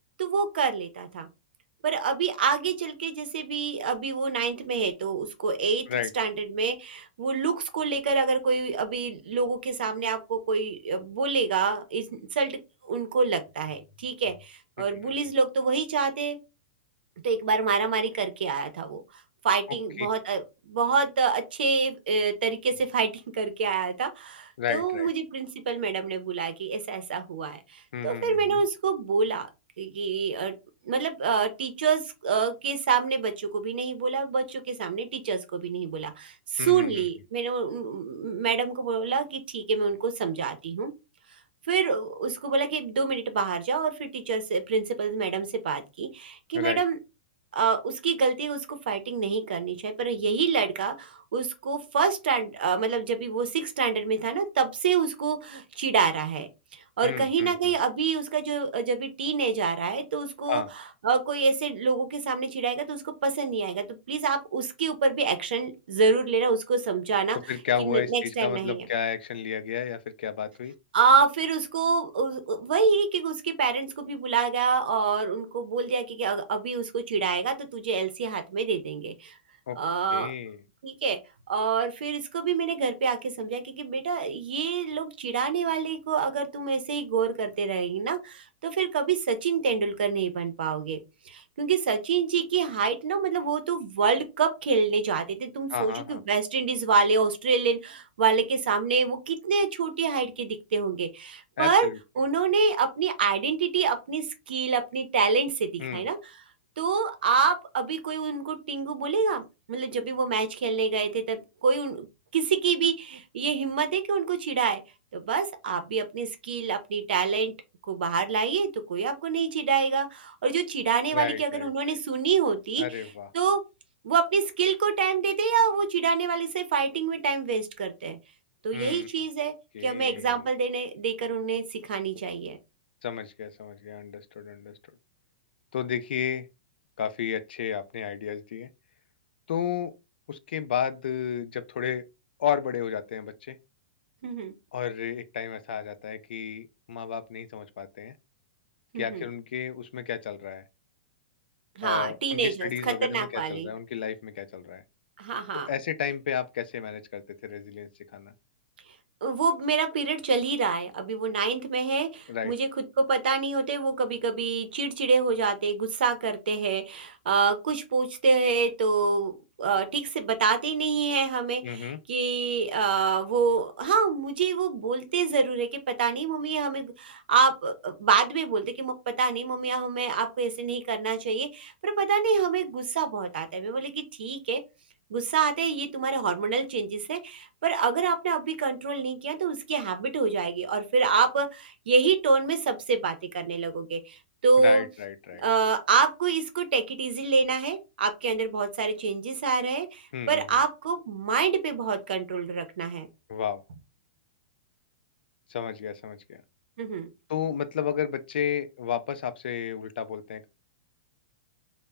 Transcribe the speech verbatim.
तो वो कर लेता था। पर अभी आगे चल के जैसे भी अभी वो नाइन्थ में है तो उसको एट्थ राइट। स्टैंडर्ड में वो लुक्स को लेकर अगर कोई अभी लोगों के सामने आपको कोई अ, बोलेगा, इंसल्ट उनको लगता है, ठीक है? हुँ, और हुँ। बुलीज़ लोग तो वही चाहते हैं। तो एक बार मारा-मारी करके आया था वो। Fighting okay. बहुत अ, बहुत अच्छे अ, तरीके से फाइटिंग करके आया था। राइट, तो राइट। मुझे प्रिंसिपल मैडम ने बुलाया कि ऐसा-ऐसा हुआ है। हुँ, तो हुँ, फिर हुँ, मैंने हुँ। उसको बोला कि कि अ, मतलब अ, टीचर्स अ, के सामने बच्चों को भी नहीं बोला, बच्चों के सामने टीचर्स को भी नहीं बोला। हुँ, हुँ, सुन हुँ, ली। हुँ। मैंने उन उन मैडम को बोला कि ठीक है, मैं उनको समझाती हूँ। फिर उसको बोला कि दो मिनट बाहर जाओ और फिर टीचर से प्रिंसिपल मैडम से बात की कि राइट। मैडम अ, उसकी गलती है, उसको फाइटिंग नहीं करनी चाहिए, पर यही लड़का उसको फर्स्ट स्टैंड अ, मतलब जब भी वो सिक्स्थ स्टैंडर्ड में था ना तब से उसको चिढ़ा रहा है। और हुँ, कहीं हुँ, न कहीं हुँ। अभी उसका जो जब भी टीनेज आ रहा है तो उसको हाँ, अ, कोई ऐसे लोगों के सामने चिढ़ाएगा तो उसको पसंद नहीं आएगा। तो प्लीज़ आप उसके ऊपर भी एक्शन ज़रूर लेना, उसको समझाना तो फिर क्या कि हुआ न इस चीज़ नेक्स्ट का, टाइम नहीं मतलब है। क्या एक्शन लिया गया या फिर क्या बात हुई? अ, फिर उसको उ उ वही कि उसके पेरेंट्स को भी बुलाया गया और उनको बोल दिया कि कि अ, अभी उसको चिढ़ाएगा तो तुझे एलसी हाथ में दे देंगे। ओके। अ, ठीक है। और फिर इसको भी मैंने घर पे आके समझाया कि, कि बेटा ये लोग चिढ़ाने वाले को अगर तुम ऐसे ही गौर करते रहेगी ना तो फिर कभी सचिन तेंदुलकर नहीं बन पाओगे। क्योंकि सचिन जी की हाइट ना, मतलब वो तो वर्ल्ड कप खेलने जाते थे। तुम हाँ, हाँ, सोचो कि हाँ। वेस्ट इंडीज़ वाले, ऑस्ट्रेलियन वाले के सामने वो कितने छोटी हाइट के दिखते होंगे। पर एब्सोल्युटली। उन्होंने अपनी आइडेंटिटी, अपनी स्किल, अपनी टैलेंट से दिखाई हुँ। ना। तो आप अभी कोई उनको टिंगू बोलेगा? मतलब जब भी वो मैच खेलने गए थे तब कोई उन किसी की भी ये हिम्मत है कि उनको चिढ़ाए? तो बस आप भी अपनी स्किल, अपनी टैलेंट को बाहर लाइए तो कोई आपको नहीं चिढ़ाएगा। और जो चिढ़ाने वाले की राइट, अगर राइट, उन्होंने राइट। सुनी होती अरे वाह! तो वो अपनी स्किल को टाइम देते या वो चिढ़ाने वाले से फाइटिंग में टाइम वेस्ट करते हैं। तो यही हुँ, चीज़ है कि हमें ओके। एग्ज़ाम्पल देने देकर उन्हें सिखानी चाहिए। समझ गया, समझ गया। Understood, understood. तो देखिए, काफ़ी अच्छे आपने आइडियाज़ दिए। तो उसके बाद जब थोड़े और बड़े हो जाते हैं बच्चे हुँ, हुँ। और एक टाइम ऐसा आ जाता है कि माँ-बाप नहीं समझ पाते हैं कि हुँ, आखिर हुँ। उनके उसमें क्या चल रहा है, अ, हाँ, उनकी टीनेजर्स स्टडीज़ वगैरह में खतरनाक क्या चल वाली। रहा है, उनकी लाइफ़ में क्या चल रहा है। हाँ, तो हाँ। ऐसे टाइम पे आप कैसे मैनेज करते थे रेज़िलियंस सिखाना? वो मेरा पीरियड चल ही रहा है, अभी वो नाइन्थ में है, राइट। मुझे खुद को पता नहीं होते, वो कभी-कभी चिड़चिड़े हो जाते, गुस्सा करते हैं, अ, कुछ पूछते हैं तो अ, ठीक से बताते नहीं हैं हमें हुँ, हुँ। कि अ, वो हाँ, मुझे वो बोलते ज़रूर है कि पता नहीं मम्मी हमें आप अ, बाद में बोलते कि म पता नहीं मम्मी हमें आपको ऐसे नहीं करना चाहिए, पर पता नहीं हमें गुस्सा बहुत आता है। मैं बोली कि ठीक है, गुस्सा आता है ये तुम्हारे हार्मोनल चेंजेस है, पर अगर आपने अभी कंट्रोल नहीं किया तो उसकी हैबिट हो जाएगी और फिर आप यही टोन में सबसे बातें करने लगोगे। तो राइट, राइट, अ, राइट। आपको इसको टेक इट ईज़ी लेना है, आपके अंदर बहुत सारे चेंजेस आ रहे हैं, हुँ, पर हुँ, हुँ। आपको माइंड पे बहुत कंट्रोल रखना है। वॉव! समझ गया, समझ गया। हुँ, हुँ। तो मतलब अगर बच्चे वापस आपसे उल्टा बोलते हैं,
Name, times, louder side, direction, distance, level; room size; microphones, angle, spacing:
voice 1, 0.2-1.3 1.8-5.9 6.1-12.1 12.3-12.6 12.9-16.4 17.2-19.0 19.4-29.5 29.8-30.5 30.8-40.9 41.7-47.0 47.5-56.5 57.0-60.6 61.0-67.4 67.8-68.8 70.9-79.3 79.8-80.3 80.8-81.2 81.5-91.0 91.3-101.9 102.2-106.2 106.8-112.1 112.3-114.8 115.1-117.5 117.9-122.9 123.3-123.6 124.0-128.2 128.6-129.5 129.8-132.6 144.2-144.5 148.9-149.2 151.8-153.7 155.2-155.7 159.2-184.6 185.1-194.2 194.4-194.8 195.4-203.1 206.8-207.1, right 5 dB, 80° right, 0.6 m, -26 dB
voice 2, 19.7-20.1 24.6-25.1 27.9-28.6 36.6-37.1 46.5-46.8 57.0-57.7 60.5-60.7 67.5-70.7 79.7-79.8 80.1-80.6 95.7-96.2 101.6-102.0 105.8-106.1 121.1-122.0 122.8-123.3 128.7-129.1 129.7-130.4 133.0-134.7 135.7-136.5 137.0-138.7 139.5-139.9 140.3-142.1 142.4-143.6 144.7-148.1 149.0-150.6 151.8-154.8 155.5-158.3 162.3-162.5 171.6-172.0 194.6-195.4 200.1-200.6 203.3-203.6 205.5-206.4 207.3-210.5, left 8 dB, 90° left, 0.3 m, -32 dB
2.1 x 2.1 x 3.3 m
supercardioid pair, 180°, 5 cm